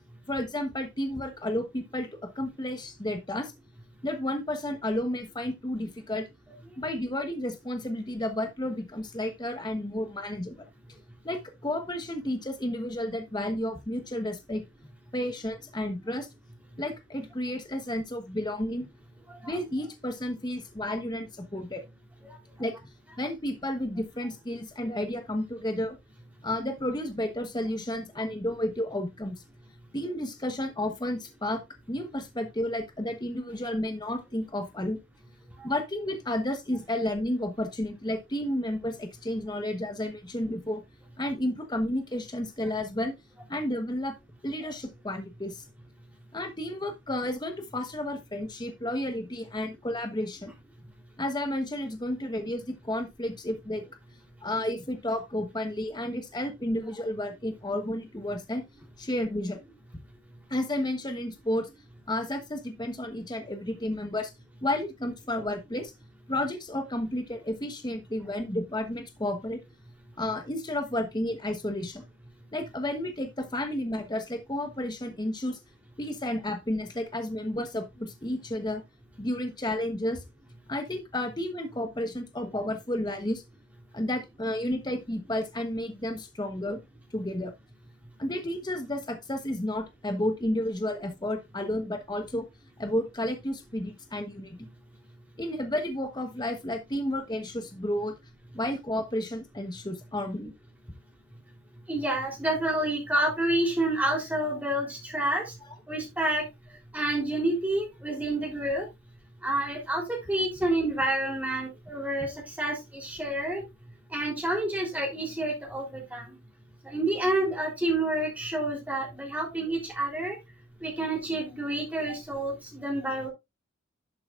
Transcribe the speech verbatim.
For example, teamwork allow people to accomplish their task that one person alone may find too difficult. By dividing responsibility, the workload becomes lighter and more manageable. Like cooperation teaches individual that value of mutual respect, patience, and trust. Like it creates a sense of belonging where each person feels valued and supported. Like when people with different skills and idea come together, uh, they produce better solutions and innovative outcomes. Team discussion often spark new perspective like that individual may not think of alone. Working with others is a learning opportunity. Like team members exchange knowledge, as I mentioned before, and improve communication skill as well, and develop leadership qualities. Our teamwork uh, is going to foster our friendship, loyalty, and collaboration. As I mentioned, it's going to reduce the conflicts if they uh, if we talk openly, and it's help individual work in harmony towards a shared vision. As I mentioned in sports, uh, success depends on each and every team members. While it comes for workplace, projects are completed efficiently when departments cooperate uh, instead of working in isolation. Like when we take the family matters, like cooperation ensures peace and happiness. Like as members supports each other during challenges, I think uh, team and cooperations are powerful values that uh, unify peoples and make them stronger together. And they teach us that success is not about individual effort alone, but also about collective spirits and unity. In every walk of life, like teamwork ensures growth, while cooperation ensures harmony. Yes, definitely. Cooperation also builds trust, respect, and unity within the group. Uh, it also creates an environment where success is shared and challenges are easier to overcome. So, in the end, uh, teamwork shows that by helping each other, we can achieve greater results than by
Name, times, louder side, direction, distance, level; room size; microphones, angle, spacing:
voice 1, 0.3-3.5 4.0-6.3 6.8-10.6 11.2-14.6 15.1-16.3 16.8-18.9 19.4-21.8 22.6-22.7 23.2-26.0 26.4-29.4 29.9-31.6 31.9-35.0 35.6-40.8 41.2-43.1 43.5-44.1 44.4-45.6 46.3-50.5 51.2-53.8 54.4-58.6 59.0-59.6 60.5-61.7 62.1-64.3 64.6-65.9 66.3-69.6 70.2-72.0 72.5-75.6 76.0-78.8 79.2-80.2 80.7-83.4 83.9-86.8 87.1-87.5 88.2-92.5 92.8-94.7 95.4-98.1 98.5-100.5 105.6-105.8 112.3-112.4, left 1 dB, 20° left, 1.1 m, -32 dB
voice 2, 101.9-105.4 105.9-106.4 106.9-108.9 109.4-112.3 112.6-113.6 114.1-116.2 116.9-120.4 120.8-123.3, right 1 dB, 10° right, 3.5 m, -29 dB
11.5 x 8.0 x 2.5 m
head